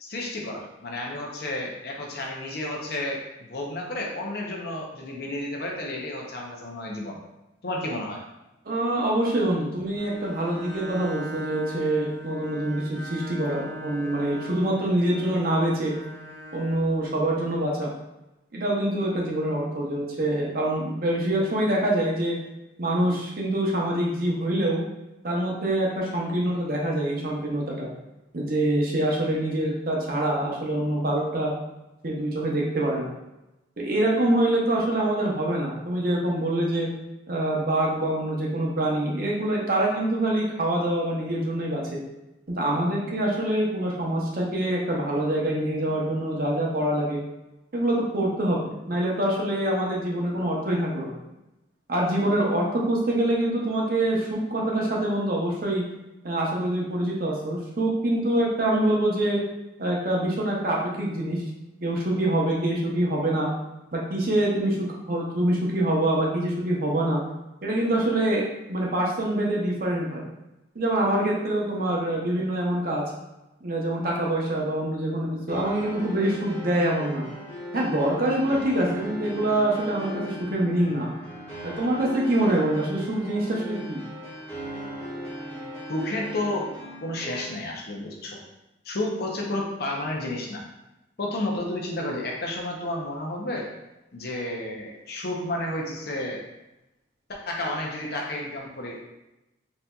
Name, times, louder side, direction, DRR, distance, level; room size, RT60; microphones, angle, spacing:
voice 1, 0.0-7.2 7.6-8.2 85.9-86.7 87.0-88.4 88.8-90.6 91.2-93.7 94.1-96.4 97.3-99.0, left 1 dB, 55° left, -1 dB, 0.6 m, -31 dB
voice 2, 8.6-15.9 16.5-17.9 18.5-22.4 22.8-24.8 25.2-27.9 28.3-31.5 32.0-33.1 33.8-36.9 37.3-42.0 42.5-47.2 47.7-51.2 51.9-55.8 56.2-59.4 59.8-61.4 61.8-63.5 63.9-64.8 65.1-67.2 67.6-70.2 70.7-73.0 73.6-77.3 77.7-81.1 81.6-84.0, right 1 dB, 50° right, -3 dB, 0.7 m, -25 dB
Bowed string instrument, 9.8-16.9, right 1 dB, 75° right, 1.2 m, -39 dB
sound 1, 75.5-87.5, right 1 dB, 10° left, 1.2 m, -38 dB
4.1 x 2.7 x 2.3 m, 0.95 s
head